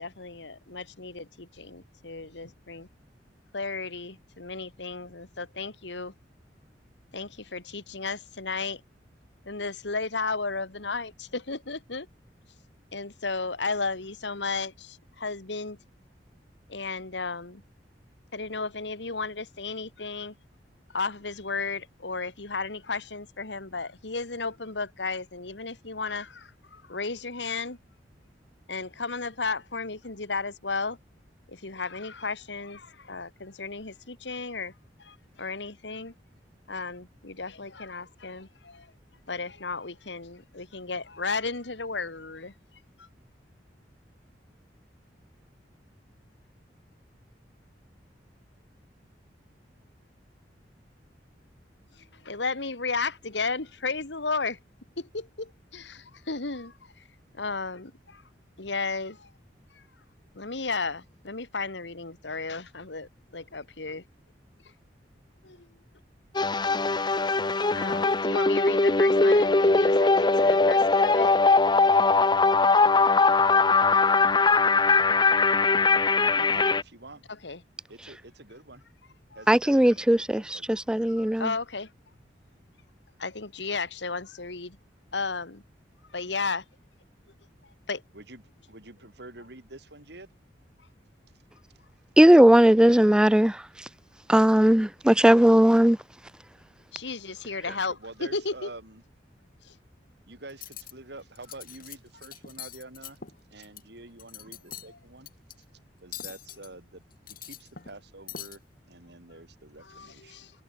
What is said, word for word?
definitely a much needed teaching to just bring clarity to many things. And so thank you. Thank you for teaching us tonight in this late hour of the night. And so I love you so much, husband. And um, I didn't know if any of you wanted to say anything off of his word, or if you had any questions for him, but he is an open book, guys. And even if you want to raise your hand and come on the platform, you can do that as well. If you have any questions uh, concerning his teaching or or anything, um, you definitely can ask him. But if not, we can we can get right into the word. They let me react again. Praise the Lord. um, yes. Let me uh, let me find the readings, Dario. I have it like up here. Um, do you want me to read the first one and give a second to the rest of it? If you want. Okay. It's a it's a good one. That's I can read too, sis. Just letting you know. Oh, okay. I think Gia actually wants to read. Um, but yeah. But would you would you prefer to read this one, Gia? Either one, it doesn't matter. Um, whichever one. She's just here to help. Well, there's um. You guys could split it up. How about you read the first one, Ariana, and Gia, you want to read the second one? Because that's uh the he keeps the Passover, and then there's the Reformation.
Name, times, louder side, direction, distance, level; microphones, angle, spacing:
voice 1, 0.0-2.9 3.5-6.1 7.1-8.8 9.5-12.1 12.9-15.8 16.7-17.6 18.3-20.3 20.9-27.8 28.7-31.0 31.5-34.7 35.0-36.1 36.7-38.9 39.3-42.5 52.2-54.6 55.0-56.7 57.4-58.2 58.6-59.3 60.4-64.0 65.4-65.6 67.7-71.3 77.4-77.6 79.3-79.4 81.2-81.9 83.2-84.8 85.1-85.6 86.1-86.6 87.9-88.0 96.9-97.9 98.2-98.7 104.9-105.0 109.8-110.5, left 4 dB, 75° left, 2.0 m, -34 dB
sound 1, 66.4-76.8, left 3 dB, 25° left, 1.0 m, -21 dB
voice 2, 76.3-77.2 77.9-78.8 79.3-80.0 80.3-80.8 88.1-88.4 88.7-90.3 97.9-99.0 100.3-103.2 103.5-105.3 106.0-107.0 107.3-108.6 108.9-110.5, right 2 dB, 65° right, 5.8 m, -47 dB
voice 3, 79.5-81.5 92.2-93.6 94.3-96.0, right 1 dB, 5° right, 0.3 m, -18 dB
Cutlery silverware, 100.5-100.9 101.4-102.0 102.2-103.8 104.2-104.9 105.3-105.5 106.1-106.7 107.1-108.0 108.3-108.6, left 9 dB, 55° left, 5.5 m, -42 dB
head